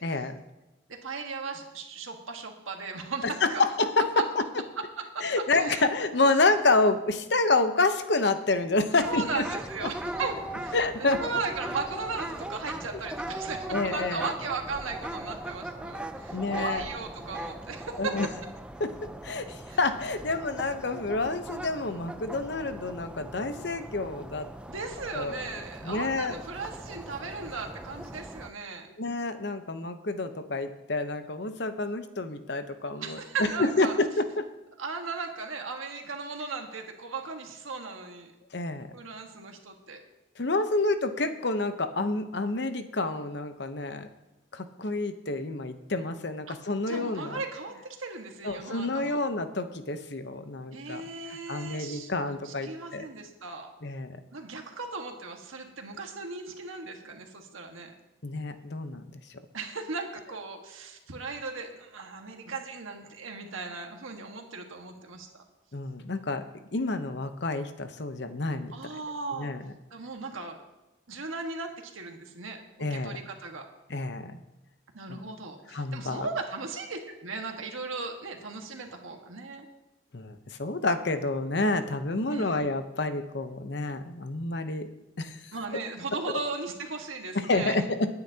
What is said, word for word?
ええ。で、パエリアはししょっぱしょっぱで、もうなんかなんか、もうなんか、お舌がおかしくなってるんじゃないですか？そうなんですよ。で、しょうがないからマクドナルドとか入っちゃったりとかして、もうなんかええええ。わけわかんないことになってますけど、怖いね。よとか思って。うん。いや、でもなんかフランスでもマクドナルドなんか大盛況だっですよね。て。あんなのね。フランス人食べるんだって感じですよね。ね、なんかマクドとか行って、なんか大阪の人みたいとか思って。なんか、あんななんかね、アメリカのものなんてって小馬鹿にしそうなのに、ええ。フランスの人って。フランスの人結構なんかアムアメリカンをなんかね、かっこいいって今言ってません？なんかあ、そのじゃもう流れ変わようなってきてるんですね、そう、世のそのよう中も。な時ですよ、なんか。アええ、メリしカンとか知り言って。ませんでした。ええ。な逆かと思ってます。それって昔の認識なんですかね、そしたらね。ね、どうなんでしょう。なんかこう、プライドで、ああ、アメリカ人なんてみたいな風に思ってると思ってました。うん、なんか今の若い人はそうじゃないみたいですあね。あ、もうなんか、柔軟になってきてるんですね、え受け取り方が。え。ええ。なるほど。ハでもその方がンバー楽しいですよね、なんか色々ね、楽しめた方がね。うん、そうだけどね、食べ物はうん。やっぱりこうね、あんまり。まあね、ほどほどにして欲しいですね。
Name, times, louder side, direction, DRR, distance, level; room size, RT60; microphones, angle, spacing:
voice 1, 0.0-0.4 3.2-4.1 5.2-9.4 9.8-9.9 10.7-11.2 13.7-14.3 16.3-16.8 18.0-18.3 18.8-18.9 19.2-24.5 25.1-25.4 25.8-26.3 29.0-33.2 33.6-34.4 38.5-38.9 40.4-44.1 44.5-47.4 48.4-51.0 51.3-53.0 53.8-54.2 58.2-59.0 65.7-66.4 66.7-68.7 69.3-69.7 72.8-73.2 73.9-74.4 75.1-75.2 75.7-76.3 80.1-84.9 85.2-85.5 86.3-86.4 87.3-88.1, left 3 dB, 55° left, 9 dB, 0.8 m, -28 dB
voice 2, 0.9-3.6 4.2-4.3 4.8-5.3 5.6-5.8 9.0-18.2 19.7-19.8 24.6-28.9 33.0-33.9 34.8-38.3 38.9-40.0 46.5-46.6 46.9-47.7 48.0-49.2 50.7-52.1 52.4-53.7 54.3-57.9 59.5-65.4 68.7-69.5 69.9-70.6 71.1-73.7 74.9-79.6 82.3-82.6 85.5-87.8, right 4 dB, 90° right, 3 dB, 1.6 m, -37 dB
sound 1, 9.0-28.5, right 1 dB, 5° right, 0.4 m, -39 dB
19.5 x 9.6 x 2.9 m, 1.0 s
head